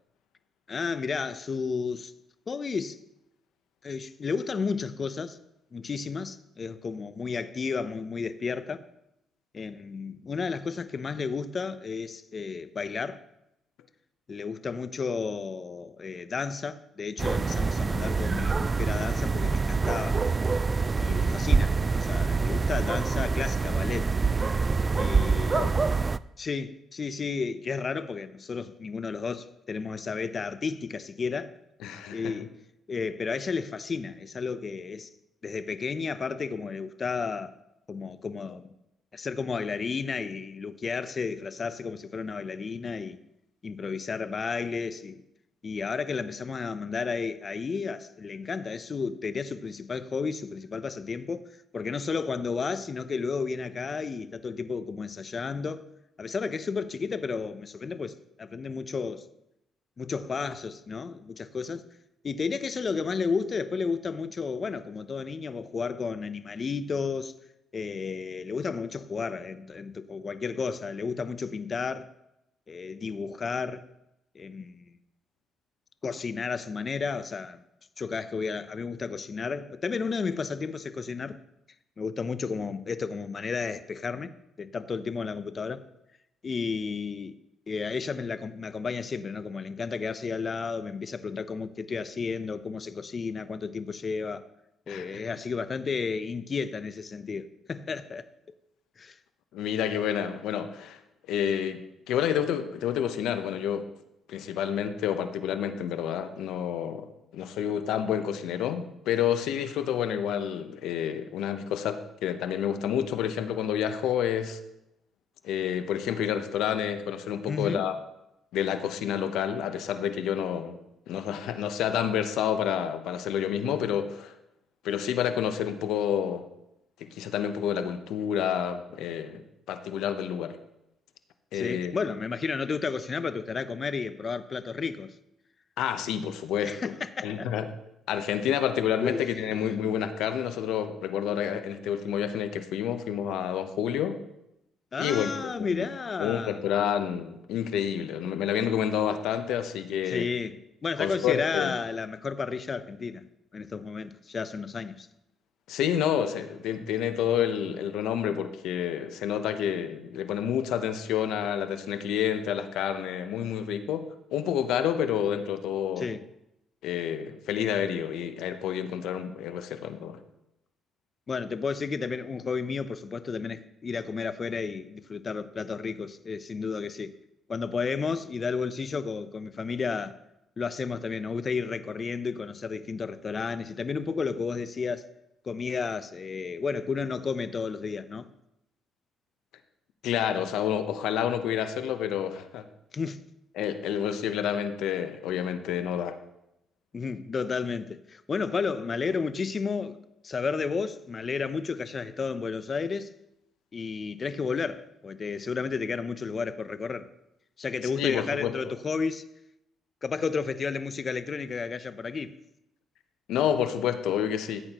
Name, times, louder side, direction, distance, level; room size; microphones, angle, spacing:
voice 1, 0.7-2.1 2.5-3.0 3.8-5.4 5.7-8.8 9.5-13.2 14.3-20.2 21.0-21.7 22.0-24.2 24.9-25.7 26.4-31.5 32.1-32.5 32.9-35.1 35.4-37.6 37.9-38.7 39.1-43.2 43.6-45.2 45.6-51.5 51.7-55.8 56.2-59.3 60.0-61.8 62.2-67.3 67.7-72.1 72.7-73.9 74.3-74.8 76.0-77.6 78.0-81.4 82.0-85.8 86.4-87.3 87.7-94.5 94.9-98.3 99.0-99.2 117.5-117.9 131.5-135.1 136.6-137.7 139.0-139.2 144.9-146.6 150.1-153.3 153.5-155.1 166.0-166.3 171.3-177.1 177.5-180.2 180.6-185.1 185.4-188.3 192.9-193.2 196.9-200.0 200.2-203.1 203.7-207.1 207.6-209.2 210.0-212.3, left 5 dB, 40° left, 0.6 m, -32 dB
sound 1, 17.2-26.2, right 4 dB, 30° right, 0.3 m, -26 dB
voice 2, 31.8-32.3 94.9-95.2 99.5-101.0 101.3-101.8 102.1-103.8 104.3-107.1 107.3-114.6 115.4-118.0 118.5-120.8 121.1-124.3 124.8-126.5 127.0-129.4 129.7-130.6 131.5-131.9 135.8-136.9 137.2-137.7 138.1-144.2 145.0-145.9 146.2-150.3 151.0-151.7 155.7-166.1 166.8-170.2 190.0-192.6 193.6-196.2 207.9-208.6 213.3-214.6, left 9 dB, 80° left, 0.8 m, -29 dB
15.0 x 8.7 x 3.0 m
cardioid pair, 85°, 0 cm